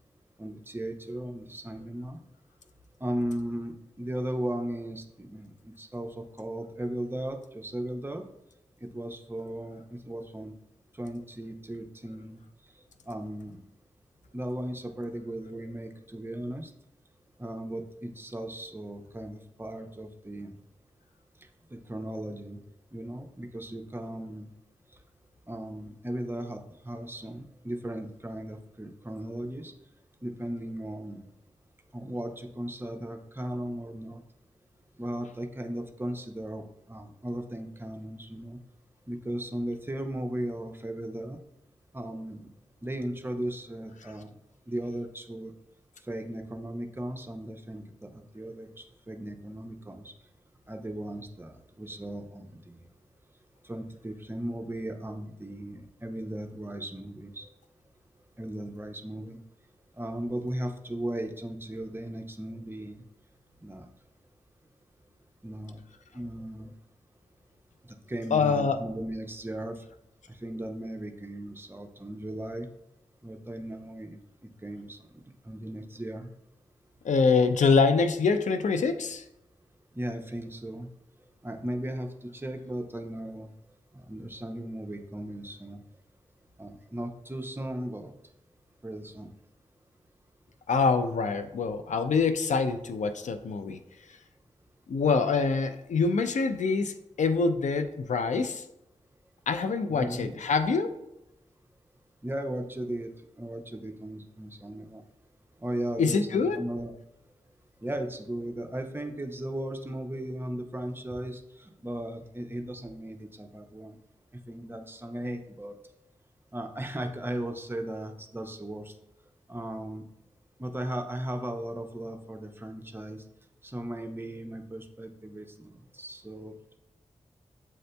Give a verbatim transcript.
on the theater, on the cinema. Um, the other one is it's also called Evil Dead, just Evil Dead. It was from it was from twenty thirteen. Um, that one is a pretty good remake, to be honest, um, but it's also kind of part of the the chronology, you know, because you can um, every day ha- has some different kind of chro- chronologies depending on, on what you consider canon or not. But I kind of consider um, all of them canons, you know, because on the third movie of Evil Dead, um, they introduced uh, uh, the other two fake Necronomicons, and I think that the other two fake Necronomicons are the ones that we saw on the twenty fifteen movie and the Evil Dead Rise movies. Evil Dead Rise movie. Um, but we have to wait until the next movie that that, uh, that came out in Uh, the next year. I think that maybe came out on July, but I know it, it came on the, on the next year. uh, July next year, twenty twenty-six. Yeah, I think so. I, maybe I have to check, but I know um, there's a new movie coming soon. Uh, not too soon, but pretty soon. All right. Well, I'll be excited to watch that movie. Well, uh, you mentioned this Evil Dead Rise. I haven't watched Yeah, it. Have you? yeah, I watched it. I watched it on, on cinema. Oh yeah, Is it there's an- good? another. Yeah, it's good. I think it's the worst movie on the franchise, but it, it doesn't mean it's a bad one. I think that's an eight, but uh, I, I would say that that's the worst. Um, but I, ha- I have a lot of love for the franchise, so maybe my perspective is not so.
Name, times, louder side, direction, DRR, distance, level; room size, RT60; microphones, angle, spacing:
voice 1, 0.4-2.2 3.0-8.2 8.8-10.5 11.0-12.4 13.1-13.6 14.3-16.7 17.4-20.6 21.7-22.6 22.9-24.5 25.5-29.7 30.2-31.2 31.9-34.2 35.0-38.6 39.1-41.4 41.9-42.5 42.8-44.3 44.7-45.5 46.0-50.1 50.7-52.8 53.6-57.5 58.4-59.4 59.9-63.0 63.6-63.9 65.4-65.8 66.1-66.7 67.8-69.8 70.3-72.7 73.2-74.2 74.6-75.0 75.4-76.3 79.9-80.9 81.4-83.5 83.9-85.8 86.6-88.1 88.8-89.3 99.9-100.4 102.2-103.1 103.4-105.0 105.6-106.9 107.8-114.0 114.5-115.7 116.5-118.9 119.5-120.0 120.6-123.2 123.6-126.8, right 1 dB, 15° right, 4 dB, 0.6 m, -36 dB
voice 2, 68.3-68.8 77.0-79.2 90.7-93.8 94.9-98.6 99.5-101.0 106.0-106.6, left 4 dB, 75° left, 9 dB, 0.4 m, -25 dB
7.4 x 2.6 x 2.2 m, 0.85 s
cardioid pair, 45°, 13 cm